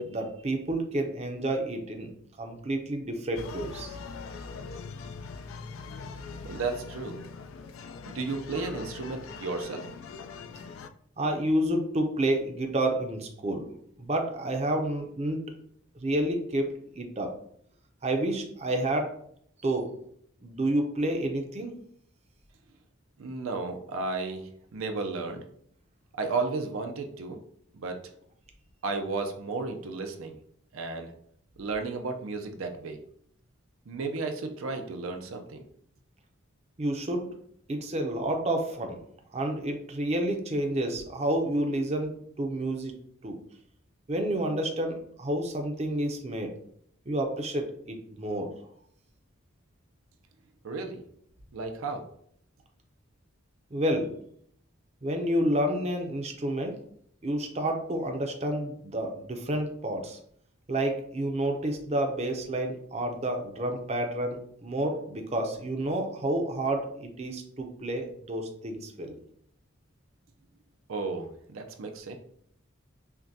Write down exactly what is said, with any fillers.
that people can enjoy it in completely different ways. That's true. Do you play an instrument yourself? I used to play guitar in school, but I haven't really kept it up. I wish I had to. Do you play anything? No, I never learned. I always wanted to, but I was more into listening and learning about music that way. Maybe I should try to learn something. You should. It's a lot of fun and it really changes how you listen to music too. When you understand how something is made, you appreciate it more. Really? Like how? Well, when you learn an instrument, you start to understand the different parts. Like you notice the bass line or the drum pattern more because you know how hard it is to play those things well. Oh, that's makes sense.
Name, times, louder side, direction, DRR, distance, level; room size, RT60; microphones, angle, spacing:
voice 1, 0.0-2.1 2.4-4.0 11.2-15.4 16.0-17.3 18.0-19.1 19.6-19.9 20.4-21.7 36.8-37.3 37.7-39.0 39.3-42.1 42.4-42.9 43.2-43.4 44.1-46.5 47.1-48.5 53.7-54.1 55.0-56.8 57.2-60.2 60.7-69.2, right 1 dB, 30° right, 4 dB, 0.5 m, -29 dB
sound 1, 3.3-10.9, left 4 dB, 80° left, 0.3 m, -42 dB
voice 2, 6.4-7.2 8.0-9.8 23.2-25.4 26.1-27.4 27.7-28.0 28.8-30.4 30.7-31.1 31.6-33.0 33.9-35.6 50.6-51.0 51.5-52.0 70.9-72.2, right 3 dB, 85° right, 5 dB, 0.5 m, -33 dB
5.8 x 2.2 x 2.7 m, 0.65 s
head